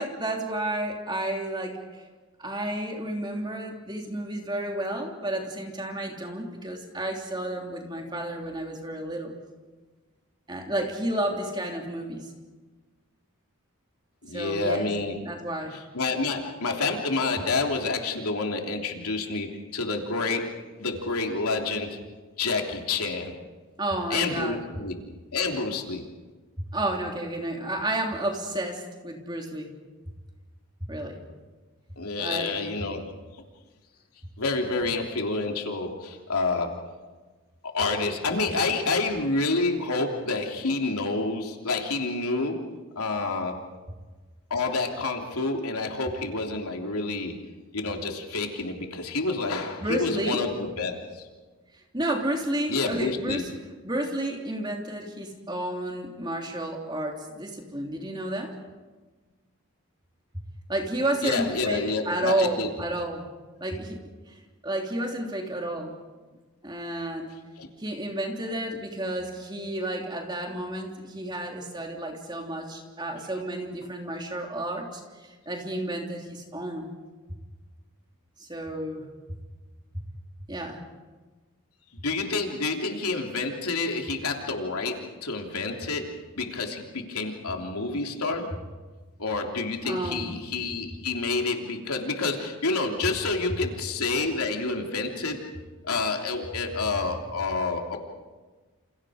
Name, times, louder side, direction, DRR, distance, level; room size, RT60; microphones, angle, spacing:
voice 1, 0.0-1.8 2.4-9.3 10.5-12.3 14.3-14.9 15.2-15.8 23.8-24.6 26.7-29.7 30.9-31.2 32.2-32.5 49.8-50.5 51.9-53.4 53.8-58.5 60.7-63.3 63.6-64.0 64.3-64.4 64.6-66.0 66.6-67.3 67.8-76.9 78.4-79.1 80.5-80.8 89.8-90.3, right 1 dB, 20° right, 1 dB, 3.3 m, -31 dB
voice 2, 14.2-15.1 15.7-20.5 20.8-22.0 22.4-23.3 24.1-25.0 25.3-26.0 32.0-33.4 34.4-36.8 37.6-42.6 42.9-43.6 44.5-47.4 47.7-51.3 52.7-53.4 61.2-62.7 67.6-67.7 81.9-88.5 89.2-95.4 95.8-98.0, left 3 dB, 85° left, 2 dB, 3.3 m, -28 dB
28.5 x 28.5 x 5.1 m, 1.3 s
head